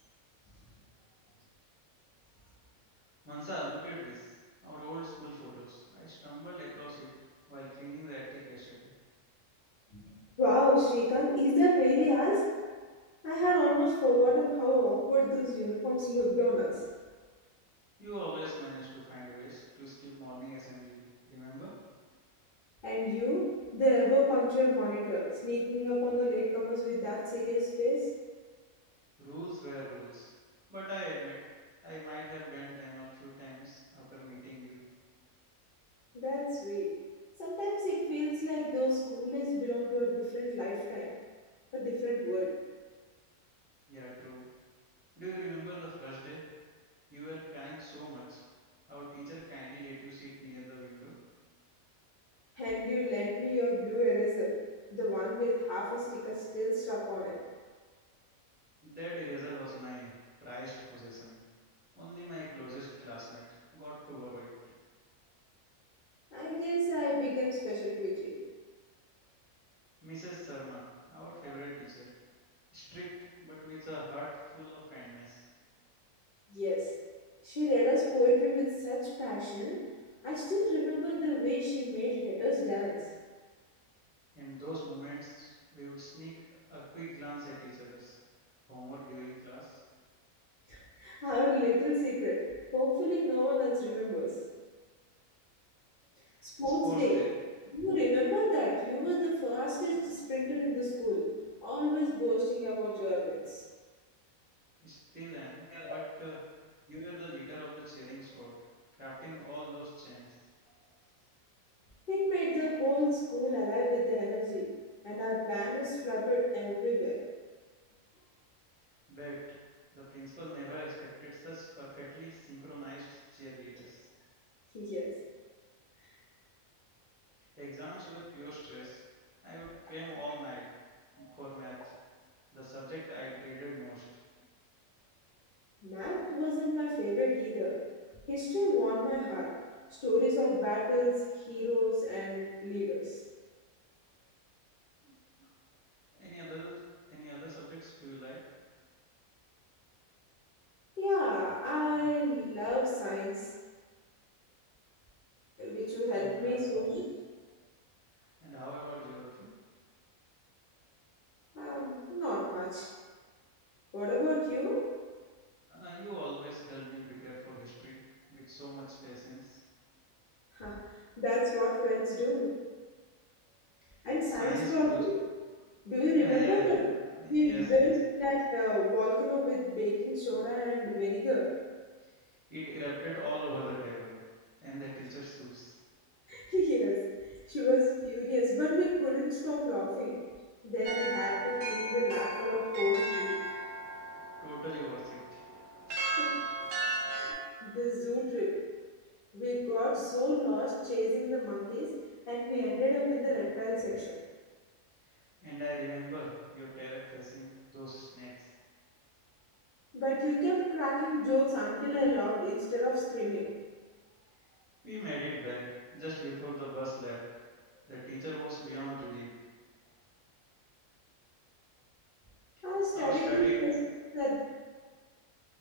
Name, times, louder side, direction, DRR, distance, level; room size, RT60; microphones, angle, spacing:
voice 1, 3.2-7.1 7.5-8.9 18.0-21.8 29.2-30.3 30.7-31.4 31.8-34.8 43.9-44.5 45.2-46.5 47.1-48.4 48.9-51.2 58.8-61.4 61.9-64.5 70.0-72.1 72.7-75.4 84.3-86.4 86.7-88.2 88.7-89.8 96.1-97.3 104.8-106.4 106.9-108.5 109.0-110.3 119.1-119.5 119.9-124.0 127.6-129.0 129.4-130.7 131.3-131.9 132.5-134.2 145.0-145.1 146.1-148.4 151.9-152.1 156.1-156.8 158.4-159.5 165.7-168.0 168.3-169.6 173.8-174.0 174.3-175.0 176.1-176.8 177.1-177.9 182.0-182.1 182.5-184.2 184.6-185.8 194.1-195.4 195.8-196.0 205.1-208.5 214.8-217.3 217.9-219.4 222.6-223.7, right 1 dB, 10° right, -10 dB, 0.9 m, -43 dB
voice 2, 10.4-12.5 13.2-16.8 22.8-28.1 36.1-36.9 37.4-41.1 41.7-42.5 52.6-54.6 54.9-57.4 66.3-68.4 76.5-76.9 77.4-79.8 80.2-83.0 90.7-92.4 92.7-94.4 96.4-97.2 97.7-101.3 101.6-103.6 105.7-105.9 112.1-114.7 115.0-117.2 124.7-125.1 131.2-131.3 135.8-137.8 138.3-139.5 140.0-143.2 151.0-153.4 155.6-157.0 161.5-162.9 163.9-164.9 170.5-170.8 171.2-172.5 174.0-175.1 175.8-176.8 177.3-181.5 186.3-187.1 187.5-190.1 190.6-193.4 196.0-196.3 197.1-197.4 197.6-198.6 199.3-201.9 202.3-204.2 209.9-213.5 222.6-223.7 224.1-224.3, left 1 dB, 55° left, -8 dB, 0.6 m, -30 dB
sound 1, 190.9-197.3, right 2 dB, 70° right, 0.9 m, -36 dB
3.5 x 2.0 x 3.3 m, 1.5 s
omnidirectional pair, 1.5 m